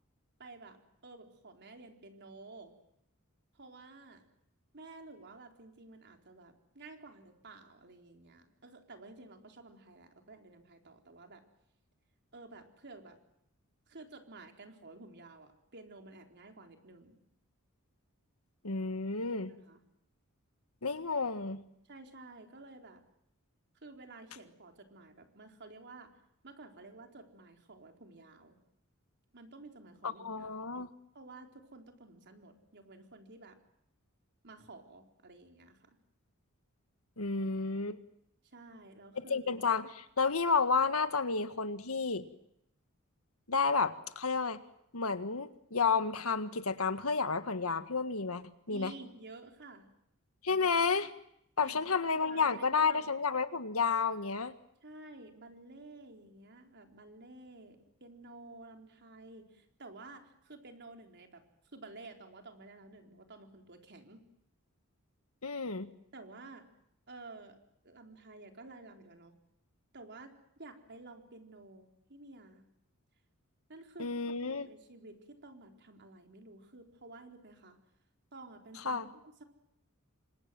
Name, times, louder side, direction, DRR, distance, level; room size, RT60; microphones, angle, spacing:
voice 1, 0.4-2.8 3.5-4.2 4.7-11.4 12.3-13.2 13.9-17.2 19.3-19.8 21.8-23.0 23.8-26.1 26.4-28.6 29.3-30.5 31.1-33.6 34.4-36.0 38.4-39.6 48.7-49.9 50.6-51.1 51.6-53.1 54.8-61.4 61.7-64.2 66.1-66.6 67.1-67.6 67.8-69.4 69.9-72.7 73.7-77.8 78.3-79.4, right 2 dB, 55° right, 4 dB, 4.2 m, -52 dB
voice 2, 18.6-19.5 20.8-21.6 30.0-30.9 37.2-38.0 39.3-42.3 43.5-44.6 44.9-48.4 48.7-48.9 50.4-51.1 51.6-54.5 65.4-65.9 74.0-74.7 78.9-79.1, left 4 dB, 85° left, 10 dB, 1.7 m, -31 dB
28.5 x 25.5 x 7.8 m, 0.76 s
head